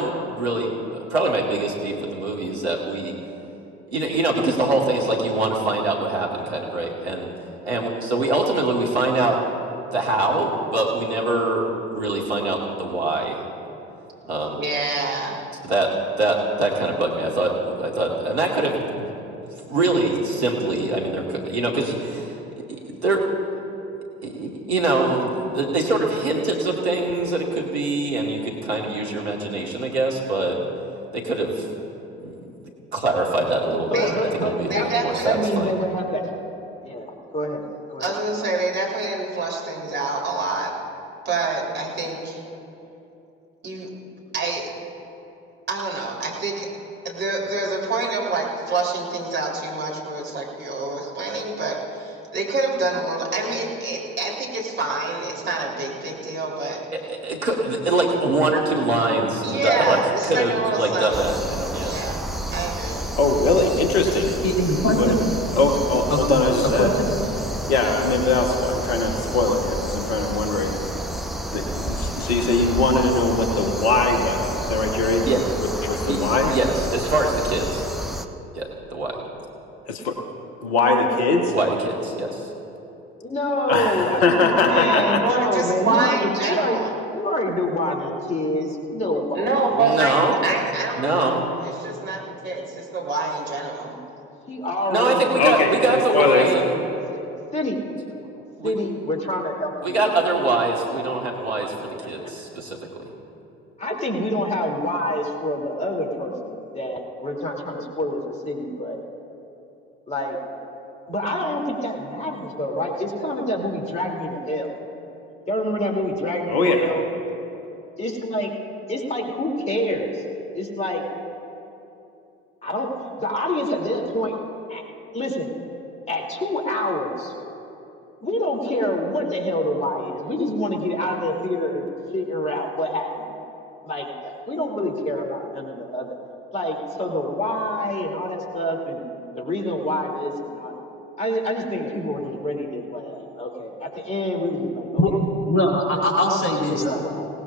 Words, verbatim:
really, probably my biggest beef with the movie is that we, you know, you know, because the whole thing is like you want to find out what happened, kind of, right? And and so we ultimately we find out the how, but we never really find out the why. Um, yeah. That that that kind of bugged me. I thought I thought, and that could have really simply. I mean, there could, you know, because there, you know, they sort of hint at some things that it could be, and you could kind of use your imagination, I guess. But they could have clarified that a little bit. I think it would be a little more satisfying. Yeah. Go ahead. Go ahead. I was gonna say they definitely didn't flush things out a lot, but I think you. I I don't know. I think there, there's a point of like flushing things out too much where it's like you're over-explaining, but they could have done more. I mean, it, I think it's fine. It's not a big, big deal, but it, it could, like one or two lines. Yeah, that, like, could have like done that. Yeah. Oh, really? Interesting. Oh, oh, hold on. I just said. Yeah, maybe that's what I'm trying to spoil it here. I'm trying to wondering. So you say you wanted to know what the why was. Is that right, Jerry? Yeah. With the why? Yes, as far as the kids. Yeah, the why. As far why the kids? Why the kids, yes. No. no just why in general. You already knew why the kids. No. No, but no. I, I no. It's just not the kids, it's the why in general. She already no, I think we got okay. we got the why. City. City, we're trying to help. We got other whys. We don't have whys for the kids specifically. I think we don't have whys for the other person that we're not trying to spoil the city, but like, but I don't think that matters though, right? It's kind of like that movie Drag Me to Hell. Y'all remember that movie Drag Me oh, to yeah. Hell? It's like, it's like, who cares? It's like, I don't. The audience at this point, listen, at two hours. We don't care what the hell the why is. We just want to get out of the theater and figure out what happened. Like, we don't really care about none of the other. Like, so the why and all that stuff and the reason why this and all I, I just think people are just ready to, like, okay. At the end, we were like, okay. No, I, I'll say this.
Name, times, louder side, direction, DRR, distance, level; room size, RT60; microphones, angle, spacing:
voice 1, 0.0-3.1 3.9-7.3 7.6-9.4 9.9-11.6 11.9-13.4 14.2-14.6 15.6-15.9 16.2-19.1 19.7-22.4 22.7-23.2 24.2-30.6 31.1-31.7 32.2-32.5 32.9-35.7 56.9-62.0 75.2-75.4 76.1-76.2 76.5-77.9 78.5-79.2 81.5-82.4 89.8-90.5 91.0-91.4 94.9-96.8 98.6-98.7 99.8-102.8, right 2 dB, 85° right, -1 dB, 1.6 m, -23 dB
voice 2, 14.6-15.5 33.9-34.1 34.7-35.5 38.0-40.7 41.3-42.4 43.6-43.9 44.3-44.7 45.7-46.7 47.0-56.8 59.4-61.4 61.8-62.2 62.5-63.0 85.2-87.0 89.3-91.3 91.6-93.9, right 3 dB, 35° right, -3 dB, 3.6 m, -26 dB
voice 3, 33.8-34.9 35.2-36.2 36.8-38.6 83.2-86.8 87.1-89.8 90.5-90.6 93.9-94.0 94.5-95.3 96.4-96.7 97.5-97.8 98.6-100.6 103.8-109.0 110.1-110.4 111.1-114.8 115.5-117.0 118.0-118.5 118.9-120.2 120.5-121.0 122.6-124.4 124.7-124.8 125.1-125.5 126.1-127.3 128.2-133.3 133.8-136.1 136.5-140.7 141.2-145.2 146.3-147.3, left 1 dB, 20° left, 1 dB, 2.9 m, -27 dB
sound 1, 61.1-78.3, equal, ahead, 0.8 m, -30 dB
voice 4, 63.1-64.3 64.9-65.1 65.5-66.9 67.7-70.8 71.5-76.5 79.9-80.1 80.6-81.5 83.7-85.2 95.4-96.5 116.5-116.9, left 3 dB, 75° left, 4 dB, 1.3 m, -21 dB
voice 5, 64.4-65.2 66.1-66.2 66.8-67.0 145.0-145.1 145.5-146.8, left 1 dB, 40° left, 0 dB, 3.8 m, -21 dB
29.5 x 18.0 x 2.5 m, 2.9 s
figure-of-eight pair, 55°, 32 cm